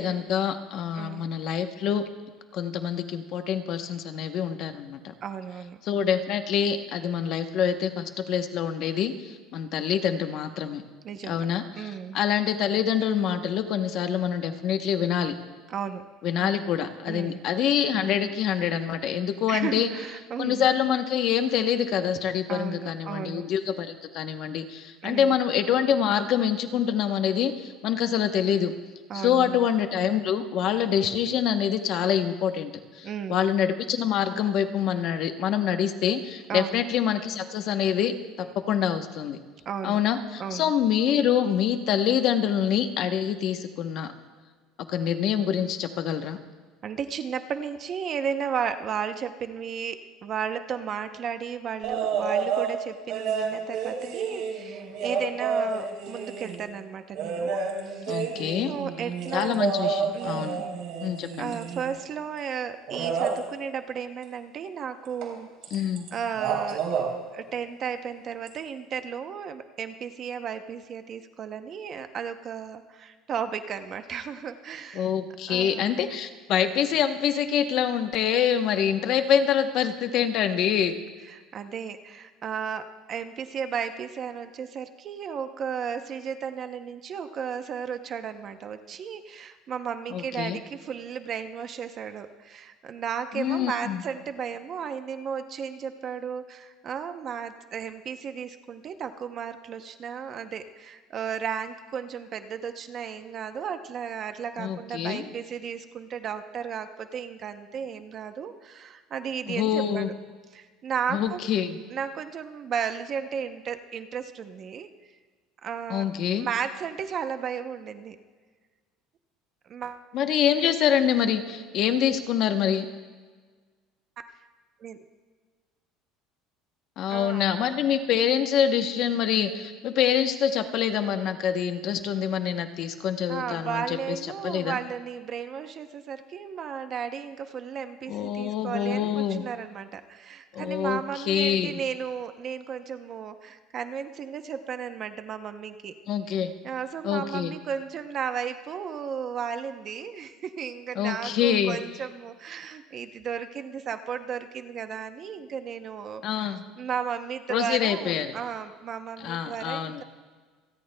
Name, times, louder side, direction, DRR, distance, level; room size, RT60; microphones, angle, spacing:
voice 1, 0.0-2.0 2.5-5.0 5.8-10.8 11.3-15.4 16.2-19.9 20.4-28.7 29.1-39.4 39.8-44.1 44.9-46.4 58.1-58.7 59.3-60.6 61.0-61.6 65.7-66.1 74.9-81.0 90.1-90.6 93.3-94.0 104.6-105.2 109.5-110.1 111.1-111.8 115.9-116.5 120.1-122.9 127.0-134.2 134.4-134.8 138.1-139.4 140.5-141.7 146.1-146.5 147.0-147.5 151.0-151.8 156.2-156.6 157.5-158.3 159.2-160.0, left 9 dB, 40° left, 8 dB, 0.8 m, -26 dB
voice 2, 1.0-1.3 5.2-5.8 11.0-11.5 11.8-12.2 15.7-16.0 16.4-16.7 17.1-17.4 19.5-20.7 22.5-23.4 25.0-25.3 29.1-29.7 33.0-33.5 36.5-36.8 39.7-40.0 40.4-40.7 46.8-58.3 58.6-59.6 60.1-60.7 61.4-66.8 67.3-75.1 75.5-76.0 78.7-78.9 81.3-110.1 110.5-111.4 111.9-114.9 115.6-116.1 116.4-118.2 119.7-120.0 124.8-125.0 127.1-127.5 133.3-145.9 146.6-160.0, right 7 dB, 30° right, 9 dB, 0.6 m, -34 dB
sound 1, 51.8-52.7 53.1-56.6 57.1-62.0 62.9-63.4 65.2-65.3 65.6-66.1 66.4-67.1 68.5-68.6, right 6 dB, 60° right, 3.4 m, -29 dB
27.0 x 18.5 x 2.2 m, 1.5 s
cardioid pair, 175°, 0 cm